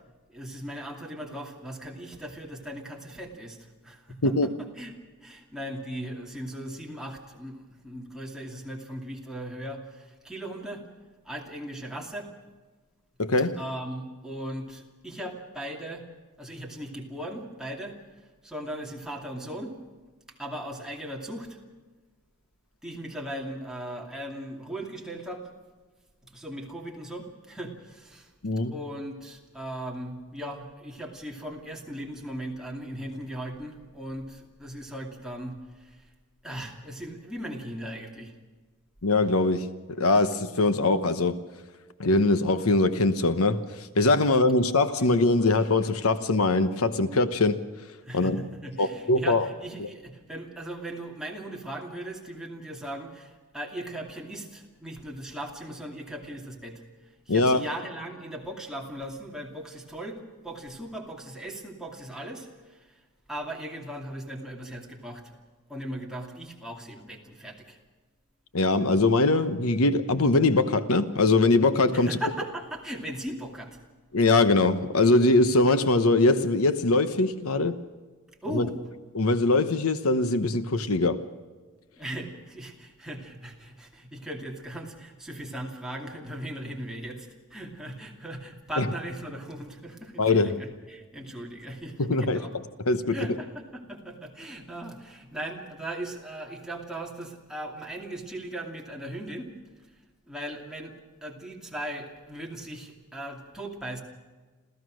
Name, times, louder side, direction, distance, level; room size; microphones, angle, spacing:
voice 1, 0.3-3.6 3.8-4.9 5.2-10.8 11.2-12.3 13.6-16.0 16.4-18.0 18.4-19.7 20.4-21.6 22.8-25.5 26.2-28.3 28.7-36.0 36.4-38.3 48.0-56.8 57.3-63.0 63.3-65.2 65.7-67.8 71.9-73.8 78.4-78.9 82.0-92.5 93.1-99.5 100.3-101.0 101.2-104.0, right 1 dB, 5° right, 2.6 m, -38 dB
voice 2, 13.2-13.6 28.4-28.8 39.0-41.4 42.0-47.6 48.1-48.4 48.8-49.5 49.8-49.9 57.3-57.6 68.5-72.2 74.1-77.8 78.5-78.7 79.1-81.2 88.8-88.9 90.2-90.6 92.0-92.4 92.9-93.2, left 2 dB, 70° left, 1.0 m, -22 dB
27.5 x 15.0 x 6.4 m
head